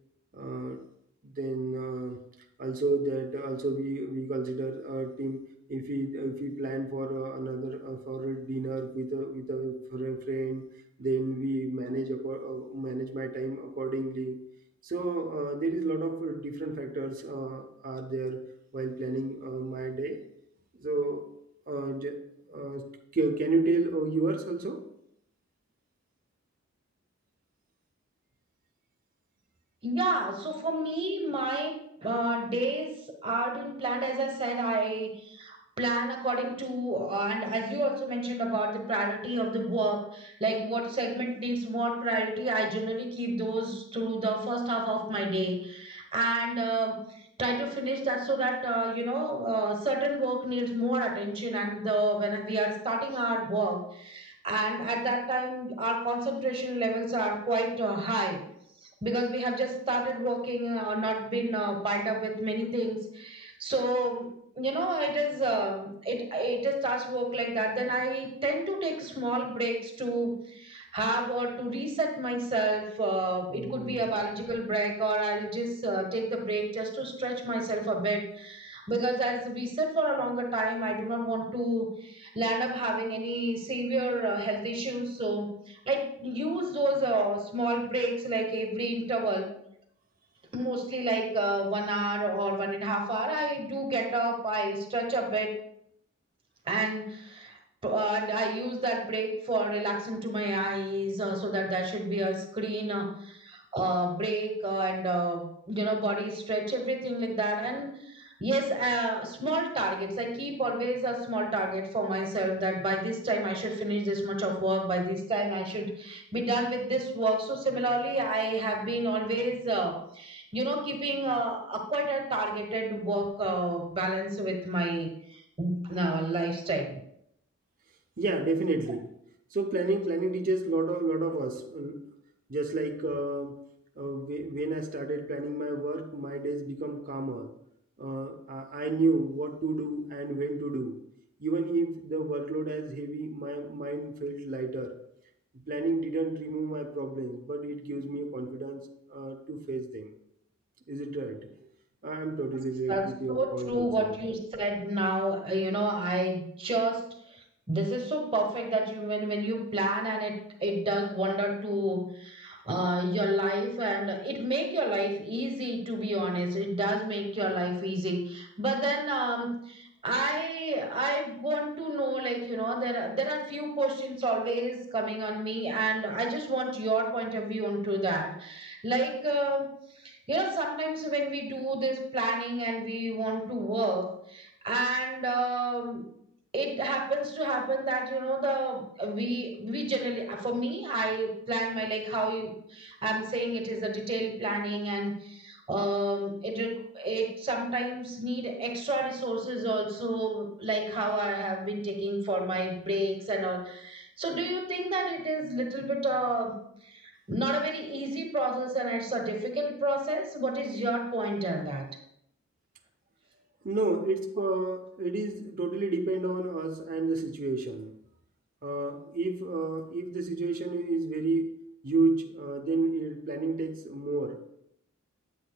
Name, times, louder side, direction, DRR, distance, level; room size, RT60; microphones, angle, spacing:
voice 1, 0.3-0.8 1.2-2.2 2.6-5.4 5.7-10.7 11.0-14.4 14.8-18.4 18.7-20.2 20.8-21.2 21.7-22.2 22.5-22.8 23.1-24.8 73.5-74.0 128.2-129.1 129.5-132.1 132.5-133.6 134.0-137.5 138.0-141.0 141.4-144.9 145.7-148.8 149.1-150.1 150.9-151.5 152.0-154.1 213.6-217.9 218.6-221.6 221.8-224.4, right 2 dB, 45° right, 3 dB, 0.7 m, -31 dB
voice 2, 29.8-32.9 33.2-47.0 47.4-58.4 58.8-64.3 64.6-89.5 90.5-95.5 96.7-127.0 152.9-157.4 157.7-179.7 180.0-186.0 186.5-206.5 206.8-211.9, right 1 dB, 25° right, 3 dB, 1.0 m, -30 dB
8.7 x 8.6 x 2.3 m, 0.73 s
head